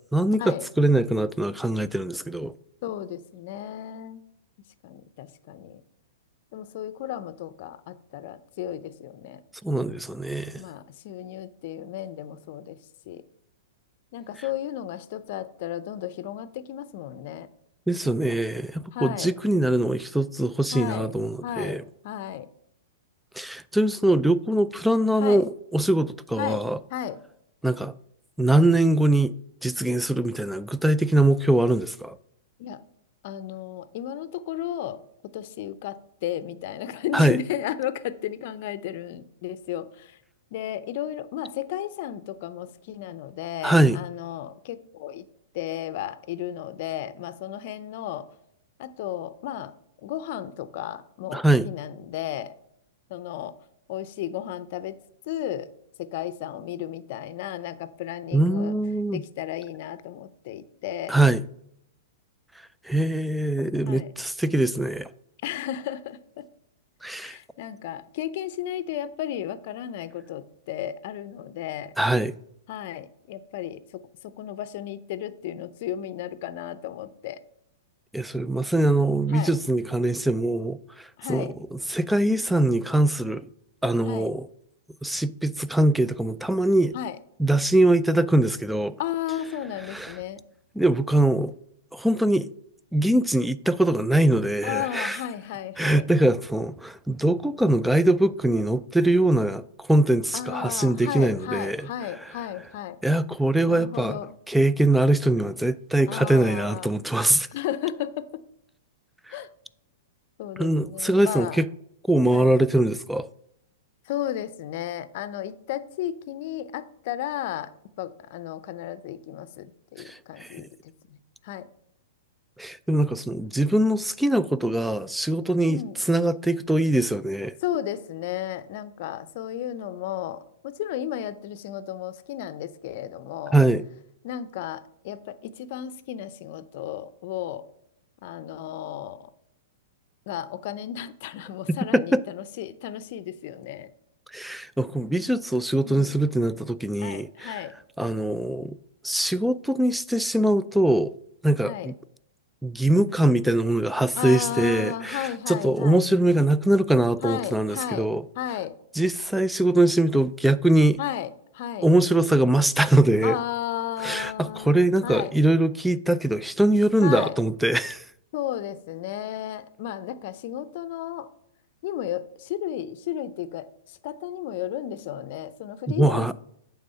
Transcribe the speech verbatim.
何かはい。作れないかなっていうのは考えてるんですけど。そうですね。確かに、確かに。でもそういうコラムとかあったら強いですよね。そうなんですよね。まあ収入っていう面でもそうですし、なんかそういうのが一つあったらどんどん広がってきますもんね。ですよね。やっぱこうはい、軸になるのも一つ欲しいはい、なと思うのはい、で、はい、ちなみにその旅行のプランナーはい、のお仕事とかはい、は、はい。なんか何年後に実現するみたいな具体的な目標はあるんですか？いや、あの、今のところ今年受かってみたいな感はい。じであの勝手に考えてるんですよ。で、いろいろ、まあ世界遺産とかも好きなので、はい。あの、結構行ってはいるので、まあその辺の、あと、まあご飯とかもはい。好きなんで、その、美味しいご飯食べつつ、世界遺産を見るみたいな、なんかプランうニングーん。できたらいいなと思っていて、はい。へえ、めはい。っちゃ素敵ですね。なんか経験しないとやっぱりわからないことってあるので、はい。はい、やっぱりそ、そこの場所に行ってるっていうの強みになるかなと思って。え、それまさにあの、美はい、術に関連しても、そはい、の、世界遺産に関する、あはい、の、執筆関係とかもたまにはい。打診はいただくんですけど、ああ、そうなんですね。でも僕あの、本当に現地に行ったことがないので、ああ、はいはいはい。だからその、どこかのガイドブックに載ってるようなコンテンツしか発ああ、信できないはいはいので、はいはいはい。いや、これなるはやっぱほど。経験のある人には絶対勝てないなと思あってます。あ。そうですうん、ね。菅井さんもまあ、結構回はい。られてるんですか？そうですね。あの、行った地域にあったら、やっぱ、あの、必ず行きますっていう感じですね。はい。でもなんかその自分の好きなことが仕事にうん。つながっていくといいですよね。そうですね。なんか、そういうのも、もちろん今やってる仕事も好きなんですけれども、はい。なんか、やっぱり一番好きな仕事を、あの、がお金になったらもうさらに楽しい、楽しいですよね。この美術を仕事にするってなった時はい、に、はい、あの、仕事にしてしまうと、なんかはい。義務感みたいなものが発生して、ああ、はいちょっとはいはい。面白みがなくなるかなと思ってたんですけはいはいど、はい実際仕事にしてみると逆にはいはい面白さが増したので、あ、こあれなんあ、はいかいろいろ聞いたけど人によるんだはい。と思って。そうですね。まあだから仕事のにもよ種類種類っていうか仕方にもよるんでしょうね。そのフリーランもうあ、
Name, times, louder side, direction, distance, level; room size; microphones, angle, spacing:
voice 1, 0.1-2.5 9.6-10.6 17.9-21.8 23.4-26.8 27.6-27.9 28.4-29.3 29.6-32.2 37.1-37.4 43.6-44.0 51.3-51.7 58.3-59.2 61.1-61.4 62.9-65.1 67.0-67.4 72.0-72.3 78.1-80.8 81.3-83.4 83.8-84.5 85.0-86.9 87.4-89.0 89.9-90.1 90.8-91.5 91.9-92.5 92.9-95.2 95.8-99.6 99.9-101.9 103.0-104.2 104.5-107.5 110.6-111.7 112.1-113.3 120.1-120.5 122.6-125.8 126.1-127.5 133.5-133.8 141.7-142.2 144.3-147.6 148.0-148.8 149.0-151.1 151.4-151.9 152.6-158.2 159.0-161.0 161.8-163.4 164.0-168.0 175.9-176.3, right 1 dB, 5° right, 0.3 m, -22 dB
voice 2, 2.8-4.2 4.8-5.8 6.5-9.4 10.6-12.8 13.1-13.2 14.1-17.5 18.9-19.3 20.7-21.1 21.4-22.5 25.2-25.4 26.4-26.6 26.9-27.2 32.6-32.8 33.2-35.0 35.3-40.2 40.5-45.3 45.5-48.3 48.8-49.7 50.0-52.5 53.1-53.6 53.9-55.0 55.3-55.7 56.0-58.7 59.1-61.2 63.9-64.1 65.4-66.5 67.2-71.9 72.7-77.4 79.3-79.5 81.2-81.5 84.1-84.3 86.9-87.2 89.0-90.4 94.6-96.1 100.3-103.0 103.7-104.3 106.1-106.9 107.5-108.4 109.3-109.5 110.4-111.6 112.3-112.5 114.1-117.7 118.0-121.2 121.4-121.7 125.6-126.0 127.6-133.5 134.2-137.7 138.2-139.3 140.3-143.9 145.8-146.2 147.0-147.7 151.6-151.9 154.2-156.0 157.2-158.7 161.0-161.9 163.2-165.3 167.0-167.4 168.3-171.3 171.8-176.3, left 11 dB, 55° left, 0.6 m, -33 dB
8.8 x 3.5 x 5.4 m
hypercardioid pair, 120°, 0 cm